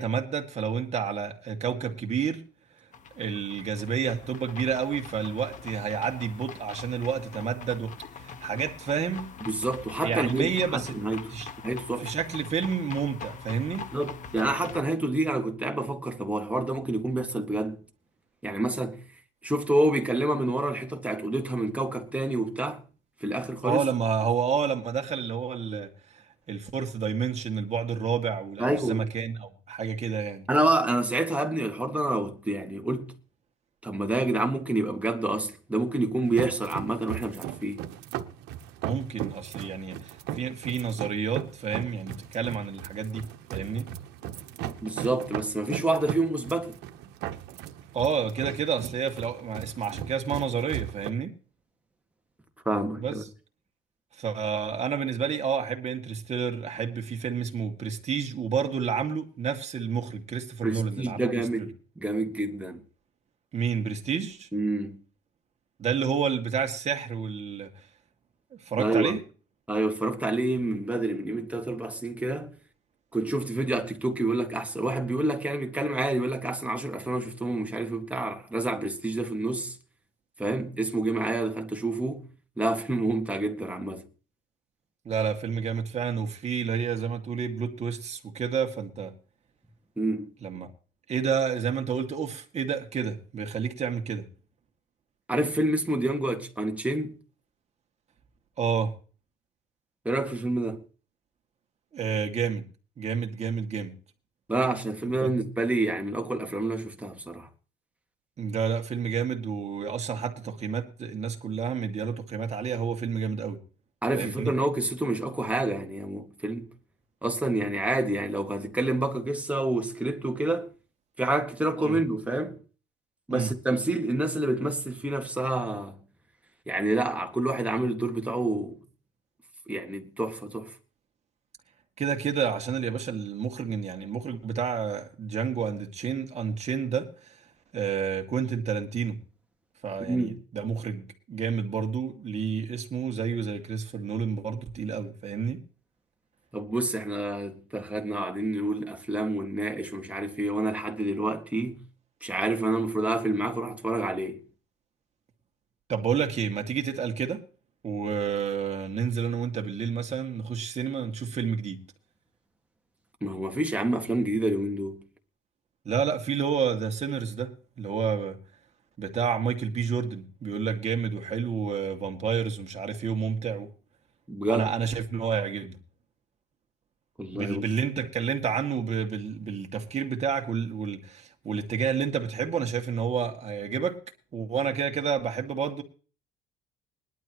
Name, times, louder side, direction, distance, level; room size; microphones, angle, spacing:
voice 1, 0.0-2.4 3.2-9.3 10.0-10.9 11.3-11.5 12.0-13.8 23.6-30.5 38.8-43.9 47.9-51.3 53.0-53.2 54.2-61.7 63.5-64.5 65.8-67.8 68.5-69.2 85.0-89.1 90.4-90.7 91.1-94.3 98.6-98.9 101.9-102.7 103.0-103.9 105.2-105.3 108.4-113.6 114.1-114.5 121.8-122.0 123.3-123.5 132.0-137.3 137.7-139.2 139.8-145.6 155.9-157.4 157.8-161.8 165.8-168.4 169.0-173.7 174.5-175.7 177.3-184.0 184.3-185.8, right 7 dB, 40° right, 2.4 m, -30 dB
sound 1, 2.9-14.8, left 6 dB, 50° left, 1.6 m, -43 dB
voice 2, 9.4-11.2 11.6-12.1 13.9-17.8 18.4-19.0 19.4-22.8 23.2-23.8 28.6-29.1 30.5-33.1 33.8-37.9 44.8-46.8 52.7-53.2 60.6-62.8 64.5-65.0 68.8-69.2 69.7-72.6 73.1-79.8 80.4-82.3 82.6-84.1 90.0-90.3 95.3-97.1 100.1-100.8 104.5-107.5 114.0-116.7 117.2-120.7 121.2-122.6 123.3-126.0 126.7-128.8 129.7-130.7 140.0-140.4 146.5-151.8 152.2-154.4 163.2-165.0 174.3-174.7 177.2-177.6, right 2 dB, 10° right, 2.0 m, -28 dB
sound 2, 36.2-51.1, right 11 dB, 85° right, 1.1 m, -37 dB
20.5 x 12.0 x 3.1 m
cardioid pair, 110°, 17 cm